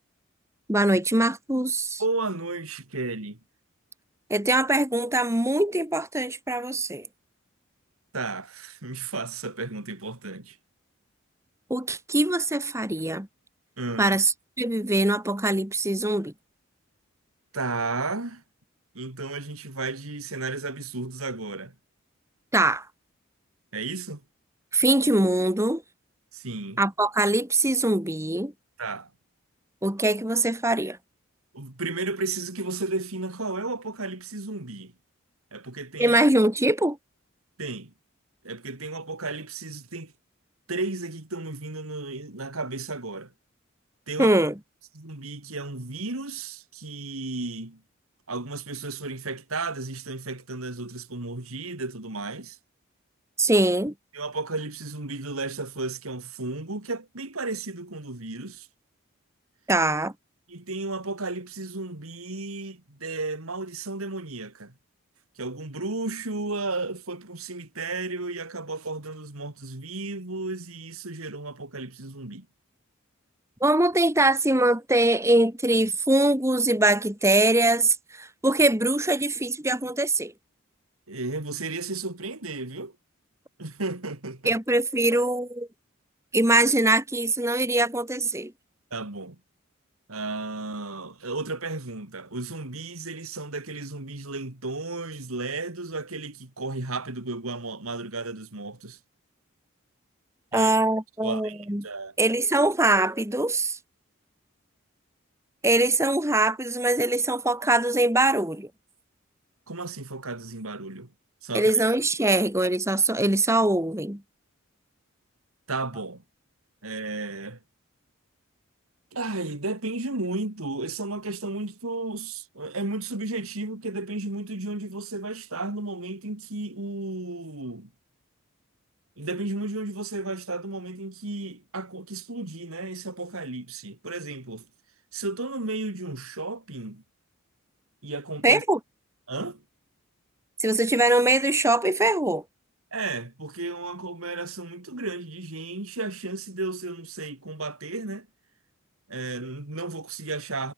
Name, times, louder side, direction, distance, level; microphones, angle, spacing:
voice 1, 0.7-2.0 4.3-7.1 11.7-13.3 14.0-16.3 22.5-22.9 24.7-25.8 26.8-28.5 29.8-31.0 36.0-37.0 44.2-44.5 53.4-53.9 59.7-60.1 73.6-80.3 84.5-85.7 86.3-88.5 100.5-101.8 102.2-103.8 105.6-108.7 111.5-114.2 138.4-138.8 140.6-142.4, right 2 dB, 15° right, 2.1 m, -22 dB
voice 2, 2.0-3.4 8.1-10.6 13.8-14.2 17.5-18.4 18.9-21.7 23.7-24.2 26.3-26.8 28.8-29.1 31.5-34.9 35.5-36.2 37.6-37.9 38.4-40.1 40.7-43.3 44.1-44.4 44.9-47.8 48.3-52.6 54.1-58.7 60.5-64.7 65.4-72.5 81.1-83.0 83.6-84.6 88.9-89.4 90.1-99.0 100.5-100.7 101.2-102.1 109.7-111.1 111.4-111.8 112.2-112.3 115.7-116.2 116.8-117.6 119.1-127.9 129.2-134.7 135.1-137.0 138.0-138.6 139.3-139.6 142.9-148.3 149.1-150.7, right 3 dB, 85° right, 2.9 m, -33 dB
head